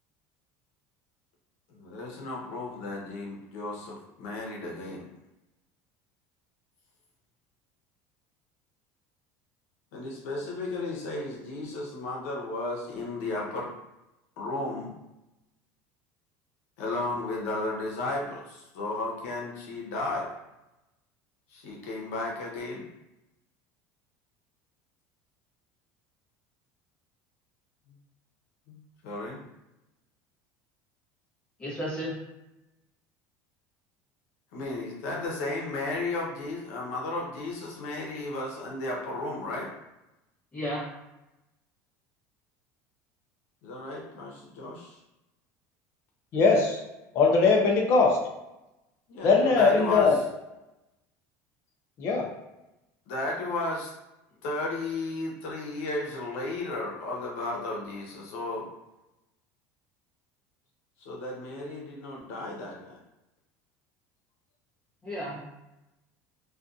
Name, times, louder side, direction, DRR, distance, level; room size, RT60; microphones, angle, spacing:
voice 1, 1.7-5.0 9.9-13.7 14.4-14.9 16.8-20.3 21.5-22.8 28.7-29.4 34.5-39.7 43.6-45.0 49.1-50.1 53.1-53.9 54.4-58.7 61.0-63.0, left 2 dB, 85° left, -2 dB, 0.8 m, -34 dB
voice 2, 31.6-32.1 40.5-40.8 65.0-65.4, equal, 15° left, -6 dB, 0.8 m, -33 dB
voice 3, 46.3-46.8 47.1-48.2 49.2-50.2 52.0-52.3, left 4 dB, 35° left, 0 dB, 0.4 m, -21 dB
2.5 x 2.3 x 2.5 m, 0.95 s
cardioid pair, 175°, 7 cm